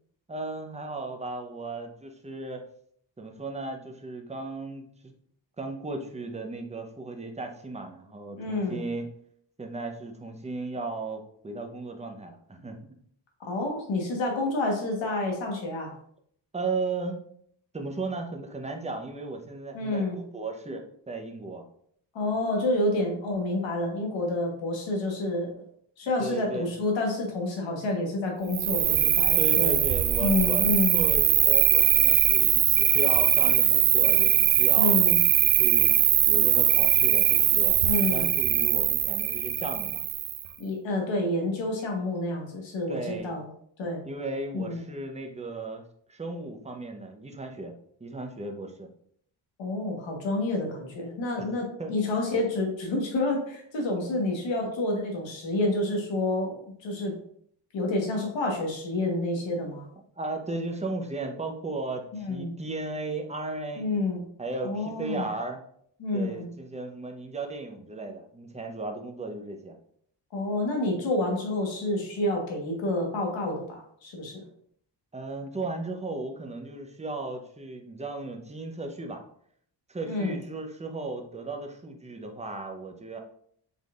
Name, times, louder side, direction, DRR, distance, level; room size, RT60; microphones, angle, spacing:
voice 1, 0.3-2.6 3.2-5.1 5.6-9.1 9.6-12.9 16.5-17.2 17.7-21.6 26.2-26.7 29.4-35.0 35.5-36.0 36.3-37.8 38.1-40.0 42.9-43.4 44.0-45.8 46.1-47.7 48.0-48.9 51.4-51.5 51.8-51.9 58.5-58.6 60.2-63.9 64.4-65.6 66.1-69.8 75.1-79.2 79.9-83.2, right 3 dB, 15° right, 3 dB, 0.8 m, -35 dB
voice 2, 8.4-8.8 13.4-15.9 19.7-20.2 22.1-25.5 26.0-29.8 30.2-31.1 34.7-35.2 37.8-38.3 40.6-43.4 43.8-44.0 44.5-44.8 49.6-57.1 57.7-59.9 62.2-62.5 63.8-64.2 64.6-65.3 66.0-66.5 70.3-74.4 80.1-80.4, left 2 dB, 85° left, 1 dB, 1.4 m, -29 dB
Cricket, 28.5-40.5, right 12 dB, 70° right, 0.6 m, -21 dB
5.2 x 4.0 x 2.5 m, 0.64 s
cardioid pair, 85°, 44 cm